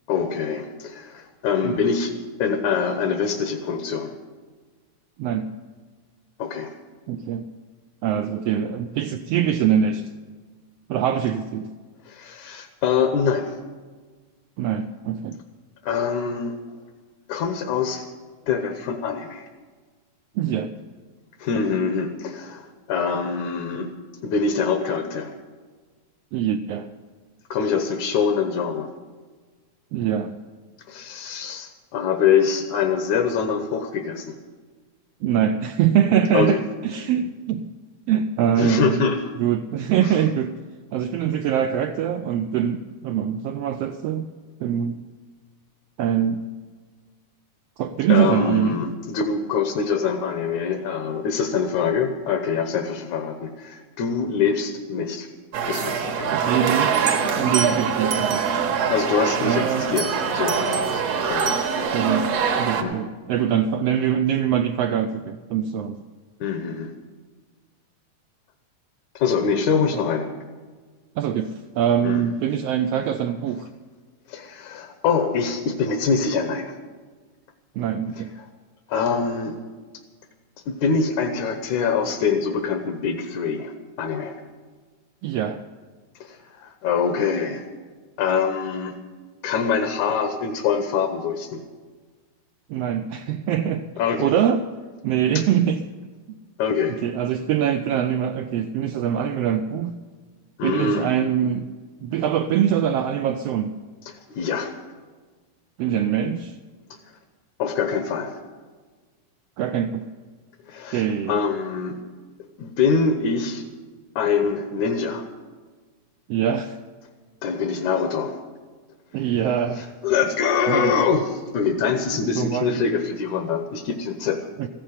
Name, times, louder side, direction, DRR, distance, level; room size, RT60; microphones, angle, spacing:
voice 1, 0.1-2.1 2.4-4.1 6.4-6.7 12.1-13.6 15.8-16.6 17.3-18.1 18.5-19.5 21.4-23.9 24.2-25.3 27.5-28.9 30.9-34.4 36.3-36.6 38.6-39.2 40.0-40.2 48.1-55.3 55.7-56.6 58.9-61.7 62.8-63.0 66.4-66.9 69.2-70.3 72.0-72.3 74.3-76.8 78.2-78.5 78.9-79.6 80.7-83.7 84.0-84.4 86.2-87.6 88.2-89.0 89.4-91.6 94.0-94.3 95.3-95.4 96.6-97.0 100.6-101.1 104.1-104.8 107.6-108.4 110.7-112.0 112.6-113.6 114.2-115.3 117.4-118.4 119.7-124.4, left 6 dB, 75° left, 7 dB, 2.3 m, -24 dB
voice 2, 7.1-7.5 8.0-10.1 10.9-11.7 14.6-15.4 20.4-20.7 26.3-26.9 29.9-30.3 35.2-37.6 38.1-39.1 39.4-40.5 40.9-44.3 44.6-45.0 46.0-46.4 47.8-48.8 56.3-58.5 59.4-59.9 61.9-62.3 62.6-66.0 69.9-70.0 71.2-73.7 77.8-78.3 85.2-85.6 92.7-93.8 94.2-94.6 95.0-95.8 97.0-100.0 100.6-101.7 102.0-103.7 105.8-106.6 109.6-110.0 110.9-111.4 116.3-116.8 119.1-119.9 120.7-120.9 122.4-122.7 124.6-124.7, right 9 dB, 80° right, 8 dB, 1.4 m, -23 dB
sound 1, 55.5-62.8, right 6 dB, 65° right, 2.2 m, -24 dB
sound 2, 56.9-58.8 60.0-62.0, right 6 dB, 45° right, 1.2 m, -32 dB
15.0 x 8.8 x 9.5 m, 1.4 s
omnidirectional pair, 3.4 m